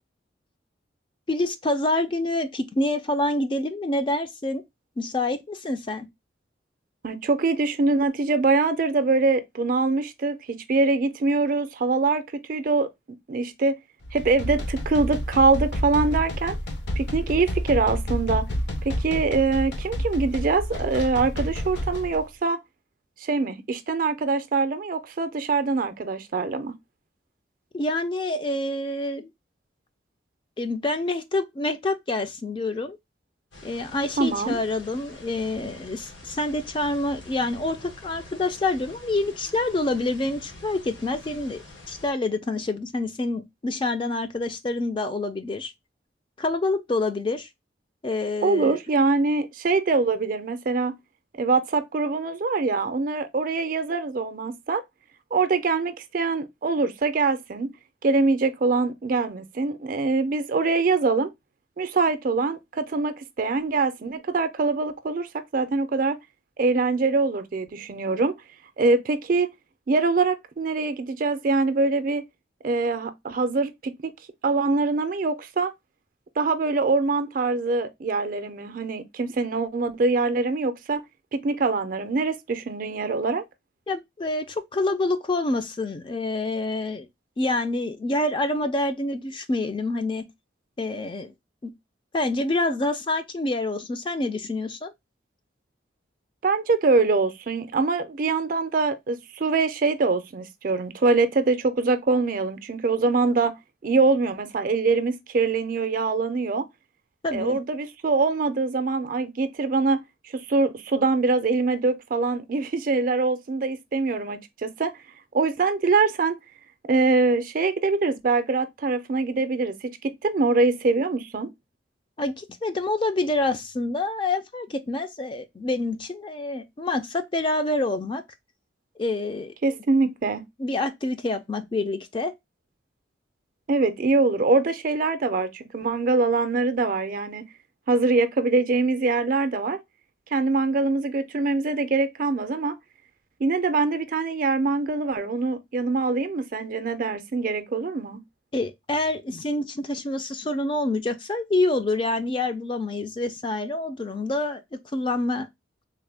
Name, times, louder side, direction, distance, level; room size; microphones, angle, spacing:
voice 1, 1.3-4.6 5.0-6.1 27.7-29.3 30.6-33.0 33.6-41.6 41.9-45.7 46.4-47.5 48.0-48.8 83.9-87.1 87.4-90.3 90.8-91.3 91.6-91.7 92.1-94.9 107.2-107.6 122.2-128.2 129.0-129.5 130.6-132.3 148.5-155.5, left 2 dB, 25° left, 0.3 m, -27 dB
voice 2, 7.0-12.9 13.3-13.8 14.1-16.6 17.0-18.5 18.8-22.6 23.2-26.7 34.2-34.6 48.4-51.0 51.3-54.8 55.3-57.7 58.0-61.3 61.8-66.2 66.6-68.3 68.8-69.5 69.9-72.2 72.6-74.1 74.4-75.7 76.4-81.0 81.3-83.4 96.4-106.7 107.3-110.0 110.3-114.9 115.3-116.4 116.9-121.5 129.6-130.4 133.7-137.5 137.9-139.8 140.3-142.8 143.4-148.2, right 3 dB, 45° right, 0.4 m, -23 dB
sound 1, 14.0-22.2, equal, 65° left, 0.7 m, -29 dB
sound 2, 33.5-42.1, left 2 dB, 85° left, 1.0 m, -46 dB
3.4 x 2.1 x 3.2 m
head